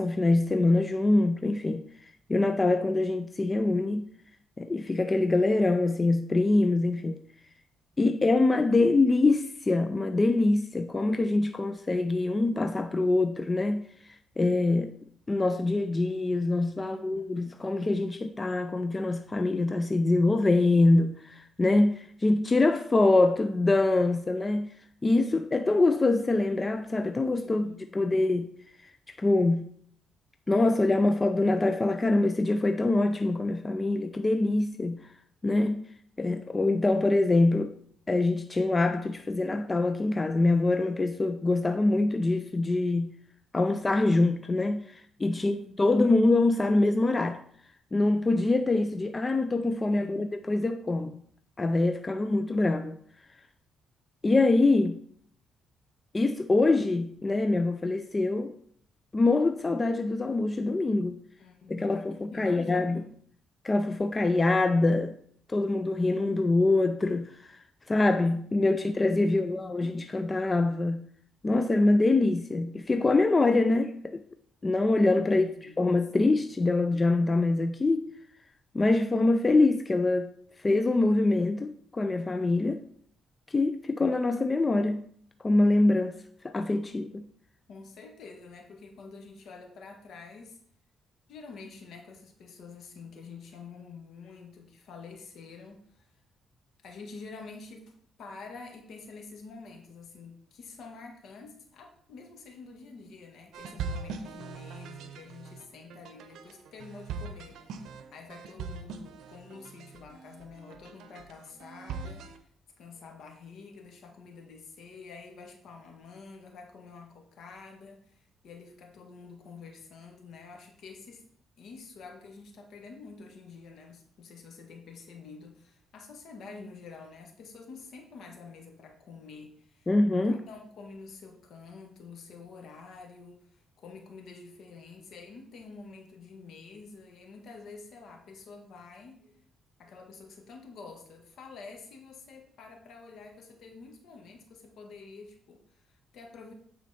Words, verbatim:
finais de semana junto, enfim. E o Natal é quando a gente se reúne é, e fica aquele galerão, assim, os primos, enfim. E é uma delícia, uma delícia. Como que a gente consegue um passar para o outro, né? É, o nosso dia a dia, os nossos valores, como que a gente tá, como que a nossa família tá se desenvolvendo, né? A gente tira foto, dança, né? E isso é tão gostoso de você lembrar, sabe? É tão gostoso de poder, tipo, nossa, olhar uma foto do Natal e falar, caramba, esse dia foi tão ótimo com a minha família, que delícia, né? É, ou então, por exemplo, a gente tinha o hábito de fazer Natal aqui em casa. Minha avó era uma pessoa que gostava muito disso, de almoçar junto, né? E tinha todo mundo almoçar no mesmo horário. Não podia ter isso de, ah, não tô com fome agora, depois eu como. A véia ficava muito brava. E aí, isso hoje, né, minha avó faleceu, morro de saudade dos almoços de domingo. Daquela fofocaiada, aquela fofocaiada, todo mundo rindo um do outro, sabe? Meu tio trazia violão, a gente cantava. Nossa, era uma delícia. E ficou a memória, né? Não olhando para isso de forma triste, dela já não tá mais aqui, mas de forma feliz, que ela fez um movimento com a minha família que ficou na nossa memória, como uma lembrança afetiva. Com certeza, né? Porque quando a gente olha pra trás, geralmente, né, com essas pessoas assim que a gente amou muito, que faleceram, a gente geralmente para e pensa nesses momentos, assim, que são marcantes, mesmo que seja no dia a dia, né? Que esse momento de mesa, que a gente senta ali, depois que terminou de comer, aí vai todo mundo, como no sítio lá na casa da minha avó, todo mundo pra calçada, descansar a barriga, deixar a comida descer, aí vai chupar uma manga, vai comer uma cocada, e ali fica todo mundo conversando, né? Eu acho que esse, isso é algo que a gente tá perdendo muito hoje em dia, né? Não sei se você tem percebido. A sociedade no geral, né? As pessoas não sentam mais à mesa para comer. Uhum. Cada um come no seu canto, no seu horário, come comidas diferentes, e aí não tem um momento de mesa, e aí muitas vezes, sei lá, a pessoa vai, aquela pessoa que você tanto gosta, falece e você para pra olhar e você teve muitos momentos que você poderia, tipo, ter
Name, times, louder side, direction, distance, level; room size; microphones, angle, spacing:
voice 1, 0.0-4.1 4.6-7.2 8.0-14.9 15.3-24.7 25.0-28.5 28.8-28.9 29.2-29.7 30.5-35.0 35.4-35.8 36.2-37.7 38.1-43.1 43.5-47.4 47.9-51.2 51.6-53.0 54.2-55.0 56.1-58.5 59.1-61.2 61.7-63.0 63.6-65.2 65.5-67.6 67.9-71.1 71.4-74.2 74.6-75.5 75.8-78.1 78.7-80.3 80.6-82.8 83.5-85.0 85.4-86.2 86.4-87.2 129.9-130.4, left 2 dB, 25° left, 0.4 m, -24 dB
voice 2, 16.8-17.6 27.4-28.0 45.3-46.1 49.9-50.7 61.4-63.1 68.5-70.0 75.3-76.5 87.7-90.6 91.3-96.2 96.8-97.9 98.2-112.2 112.8-121.2 121.6-129.9 130.3-139.4 139.8-146.5, left 4 dB, 70° left, 1.8 m, -48 dB
sound 1, 103.5-112.4, right 5 dB, 80° right, 0.7 m, -41 dB
9.0 x 4.3 x 4.1 m
cardioid pair, 90°, 0 cm